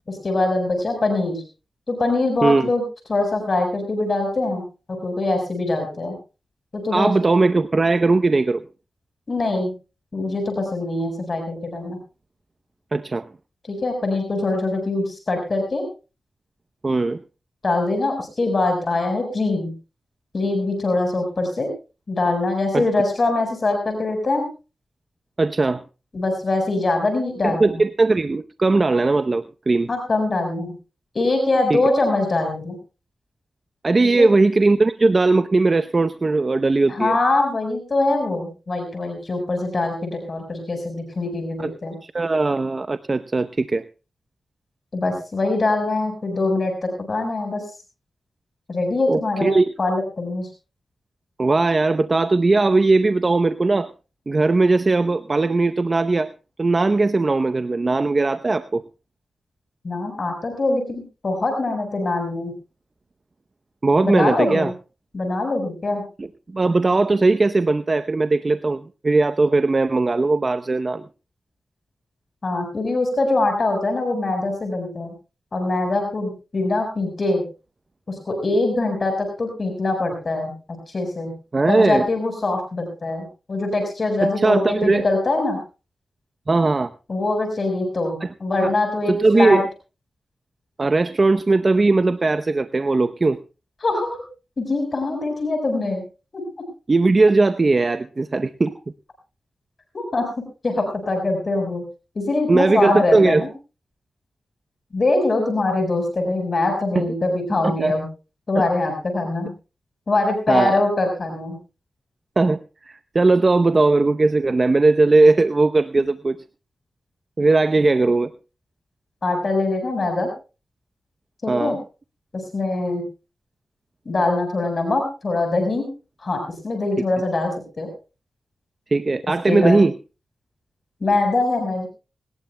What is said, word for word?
उसके बाद अब बचा पनीर। तो पनीर बहुत हम्म। लोग थोड़ा सा फ्राई करके भी डालते हैं और कोई कोई ऐसे भी डालता है। तो तुम्हें आप बताओ मैं फ्राई करूं कि नहीं करूं। नहीं, मुझे तो पसंद नहीं है ऐसे फ्राई करके डालना। अच्छा। ठीक है, पनीर को छोटे छोटे क्यूब्स कट करके हम्म। डाल देना। उसके बाद आया है क्रीम। क्रीम भी थोड़ा सा ऊपर से डालना, जैसे अच्छा। रेस्टोरेंट में ऐसे सर्व करके देते हैं, अच्छा। बस वैसे ही, ज्यादा नहीं कितना डालना है। कितना क्रीम कम डालना है ना, मतलब क्रीम। हाँ, कम डालना है, एक या ठीक दो है। चम्मच डालना है। अरे ठीक ये है, वही क्रीम तो नहीं जो दाल मखनी में रेस्टोरेंट्स में डली होती है। हाँ वही तो है वो, वाइट वाइट जो ऊपर से डाल के डेकोर करके ऐसे दिखने के लिए देते हैं। अच्छा अच्छा अच्छा, ठीक है। तो बस वही डालना है, फिर दो मिनट तक पकाना है, बस रेडी है तुम्हारा ओके। पालक पनीर। वाह यार, बता तो दिया। अब ये भी बताओ मेरे को ना, घर में जैसे अब पालक पनीर तो बना दिया, तो नान कैसे बनाऊं मैं घर में? नान वगैरह आता है आपको? नान आता तो है, लेकिन बहुत मेहनत है नान में। बहुत बना मेहनत है क्या? लोगे? बना लोगे क्या? अब बताओ तो सही कैसे बनता है, फिर मैं देख लेता हूँ, फिर या तो फिर मैं मंगा लूंगा बाहर से नान। हाँ, क्योंकि उसका जो आटा होता है ना वो मैदा से बनता है, और मैदा को बिना पीटे उसको एक घंटा तक तो पीटना पड़ता है अच्छे से, तब है। जाके वो सॉफ्ट बनता है। वो जो टेक्सचर जैसे अच्छा तोड़ने तब पे रे- निकलता है ना, हाँ हाँ। वो अगर चाहिए तो, अच्छा, वरना तो तो एक तभी फ्लैट। रेस्टोरेंट्स में तभी मतलब पैर से करते हैं वो लोग, क्यों? ये कहाँ देख लिया तुमने? ये वीडियोस जो आती है यार इतनी सारी। क्या पता करते हो वो, इसीलिए इतना मैं भी कर स्वाद सकता हूँ रहता है ना। क्या? देख लो, तुम्हारे दोस्त है कहीं, मैं तो नहीं कभी खाऊंगी अब तुम्हारे हाथ का खाना, तुम्हारे हाँ। पैरों का खाना। चलो तो अब बताओ मेरे को कैसे करना है। मैंने चले वो कर दिया सब कुछ, फिर आगे क्या करूँ मैं? आटा ले लेना, मैदा। ठीक है, हाँ। उसमें डालना थोड़ा नमक, थोड़ा दही। हाँ, इसमें दही ठीक थोड़ा है। सा डाल सकते हो। ठीक है, आटे उसके में दही? बाद मैदा है ना,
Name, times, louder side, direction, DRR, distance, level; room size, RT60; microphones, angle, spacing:
voice 1, 0.1-1.4 1.9-2.8 3.1-4.6 4.9-6.2 6.7-7.1 9.3-9.7 10.1-12.0 13.7-15.8 17.6-19.7 20.3-21.7 22.1-24.4 26.1-27.8 29.9-30.7 31.1-32.8 34.2-34.3 36.9-42.0 44.9-47.7 48.7-49.5 49.8-50.5 59.8-62.5 64.0-64.7 65.1-66.0 72.4-75.1 75.5-77.5 78.1-81.3 81.7-85.6 87.1-89.6 93.8-94.2 94.6-96.0 96.3-96.4 99.9-101.8 102.1-103.5 104.9-108.1 108.5-109.5 110.1-111.6 119.2-120.3 121.4-121.8 122.3-123.1 124.0-125.9 126.2-127.9 129.5-129.8 131.0-131.9, left 2 dB, 50° left, 5 dB, 4.7 m, -23 dB
voice 2, 6.9-8.6 12.9-13.2 16.8-17.2 22.7-22.9 25.4-25.8 27.4-29.9 31.7-31.8 33.8-37.2 41.6-41.7 42.0-43.8 49.1-49.6 51.4-53.9 54.3-56.3 56.6-58.8 63.8-64.7 66.2-71.1 81.5-82.1 84.2-85.0 86.5-86.9 88.2-88.3 88.6-88.7 89.1-89.6 90.8-93.4 96.9-98.7 102.5-103.4 106.9-107.1 107.6-107.9 110.5-110.7 112.4-112.6 112.9-116.4 117.4-118.3 121.5-121.8 127.0-127.1 128.9-129.9, right 3 dB, 40° right, 12 dB, 0.7 m, -19 dB
21.0 x 19.0 x 2.2 m, 0.32 s
cardioid pair, 60°, 0 cm